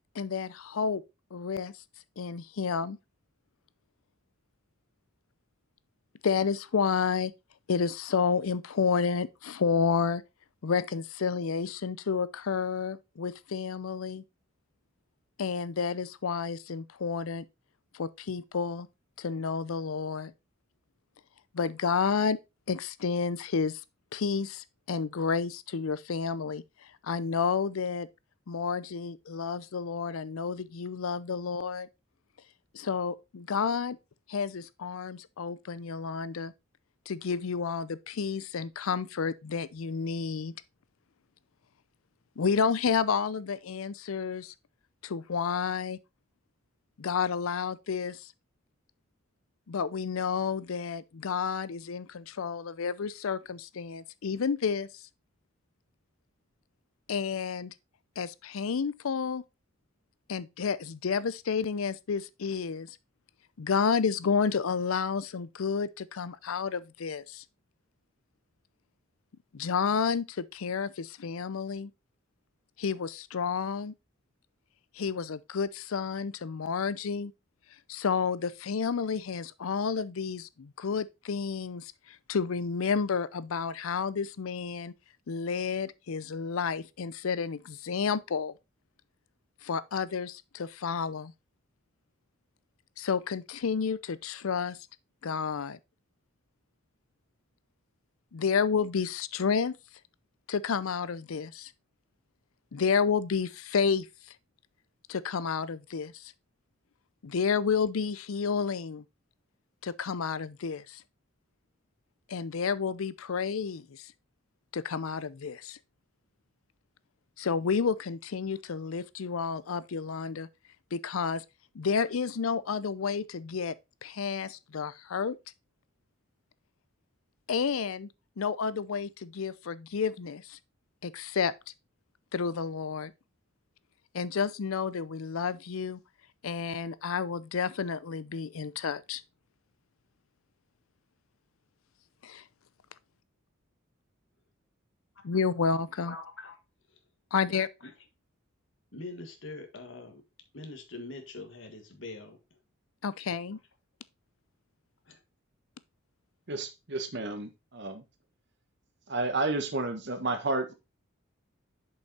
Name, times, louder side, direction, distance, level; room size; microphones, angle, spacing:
voice 1, 0.1-1.0 1.3-1.7 2.2-3.0 6.2-7.3 7.7-10.2 10.6-14.2 15.4-17.5 17.9-18.9 19.2-20.3 21.5-22.4 22.7-23.8 24.1-26.6 27.0-28.1 28.5-31.9 32.7-34.0 34.3-36.5 37.1-40.5 42.4-44.5 45.0-46.0 47.0-48.3 49.7-54.9 57.1-57.7 58.2-59.4 60.3-63.0 63.6-67.4 69.5-71.9 72.8-73.9 74.9-77.3 77.9-84.9 85.3-88.6 89.6-91.3 93.0-94.8 95.2-95.8 98.3-99.8 100.5-101.7 102.7-104.1 105.1-106.3 107.2-109.0 109.8-111.0 112.3-114.1 114.7-115.8 117.4-120.5 120.9-121.4 121.7-123.7 124.0-125.4 127.5-128.1 128.4-130.6 131.0-131.5 132.3-133.1 134.1-136.0 136.4-139.2 142.2-142.4 145.2-146.2 147.3-147.7 153.0-153.6, left 6 dB, 90° left, 0.5 m, -30 dB
voice 2, 146.1-146.6 147.8-147.9 148.9-150.2 150.5-152.4 155.1-155.2, left 2 dB, 65° left, 1.7 m, -43 dB
voice 3, 156.5-158.0 159.1-160.7, right 2 dB, 55° right, 1.2 m, -31 dB
6.9 x 5.5 x 4.0 m
head